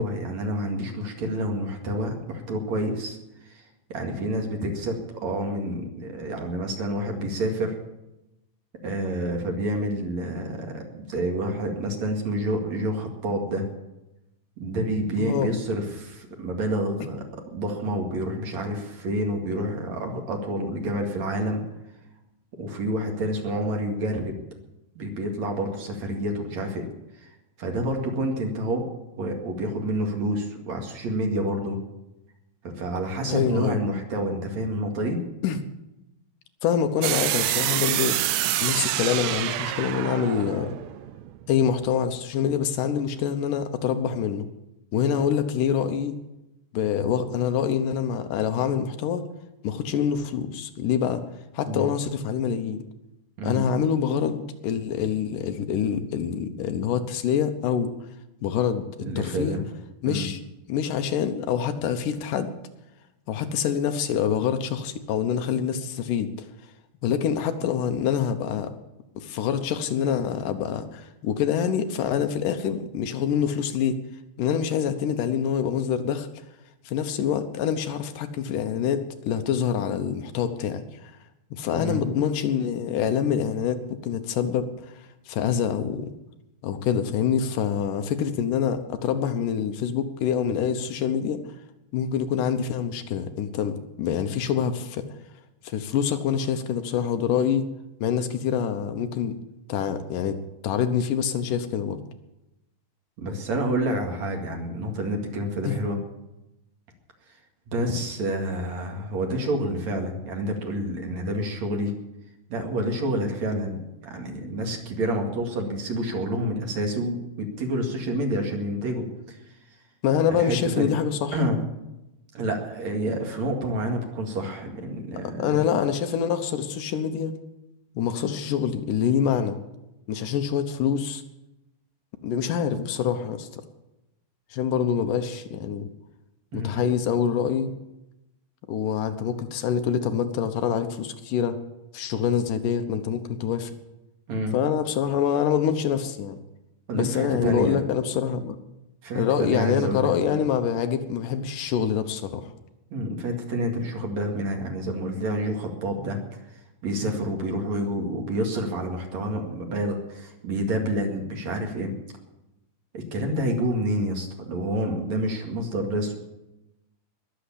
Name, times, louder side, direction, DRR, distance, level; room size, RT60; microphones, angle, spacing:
voice 1, 0.0-3.2 3.4-7.8 8.8-13.7 14.6-17.2 17.5-21.6 22.6-24.4 25.0-26.9 27.2-27.3 27.6-28.9 29.2-31.8 32.6-35.2 51.7-51.8 53.4-53.6 59.0-59.6 60.0-60.3 81.7-82.0 103.2-106.0 107.7-111.9 112.5-119.4 120.3-120.9 121.3-121.6 122.3-125.6 136.5-136.7 144.3-144.6 146.9-147.8 149.0-150.3 152.9-156.2 156.8-161.9 162.9-166.2, equal, 60° right, 2 dB, 3.1 m, -28 dB
voice 2, 15.2-15.5 17.0-17.1 33.3-33.8 35.4-35.6 36.6-38.2 38.6-40.8 41.5-44.5 44.9-46.2 46.7-49.2 49.6-51.2 51.5-52.8 53.4-57.9 58.4-59.6 60.0-60.4 60.7-62.5 63.3-66.3 67.0-68.7 69.2-74.0 74.4-76.3 76.9-81.1 81.5-84.7 85.3-86.1 86.6-91.4 91.9-95.0 95.6-97.7 98.0-99.4 99.7-100.4 100.6-102.0 105.6-105.8 120.0-121.4 125.4-127.3 128.0-129.6 130.1-131.2 132.2-133.6 134.5-135.9 136.5-137.7 138.7-141.6 141.9-143.7 144.5-146.4 146.9-148.6 149.2-152.5, left 8 dB, 75° left, 8 dB, 2.5 m, -25 dB
sound 1, 37.0-41.9, right 14 dB, 85° right, 1.5 m, -27 dB
21.0 x 7.1 x 8.6 m, 0.95 s
omnidirectional pair, 3.9 m